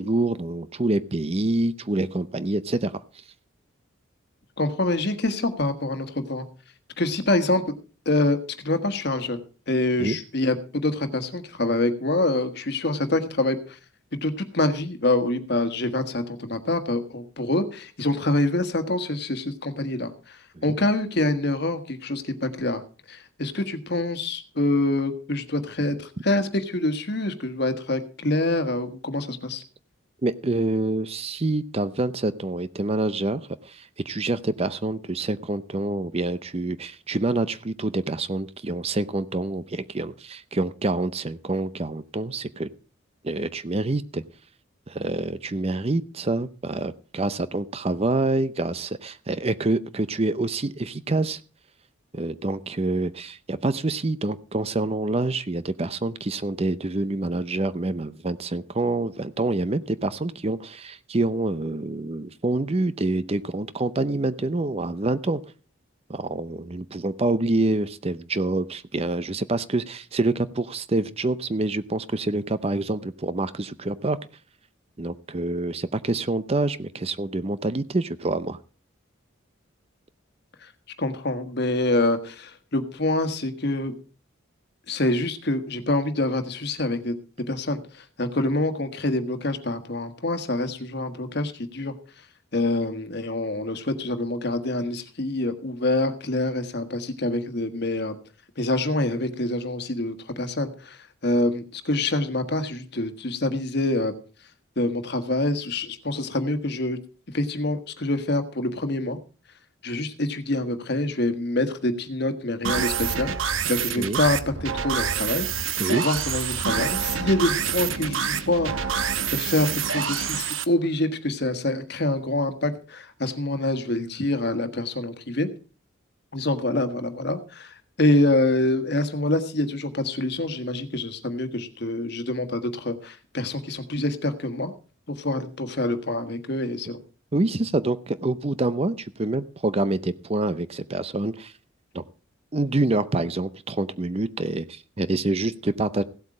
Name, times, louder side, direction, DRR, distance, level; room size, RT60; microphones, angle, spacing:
voice 1, 0.0-3.0 10.0-10.2 30.2-42.7 43.2-44.2 44.9-51.4 52.1-65.4 66.1-74.2 75.0-78.6 114.0-114.2 115.8-116.0 137.3-141.5 141.9-142.0 142.5-146.0, right 2 dB, 30° right, 14 dB, 0.6 m, -26 dB
voice 2, 4.6-6.4 7.0-7.7 8.0-13.8 14.2-22.8 23.1-29.6 80.6-80.7 81.0-83.9 84.9-87.1 87.5-91.9 92.5-98.2 98.6-104.1 104.8-107.0 107.3-109.2 109.8-113.4 113.7-118.7 119.0-125.5 126.3-134.7 135.1-137.0, left 2 dB, 55° left, 8 dB, 1.5 m, -26 dB
sound 1, 112.6-120.6, right 7 dB, 85° right, 1.1 m, -27 dB
16.5 x 8.1 x 4.9 m, 0.37 s
head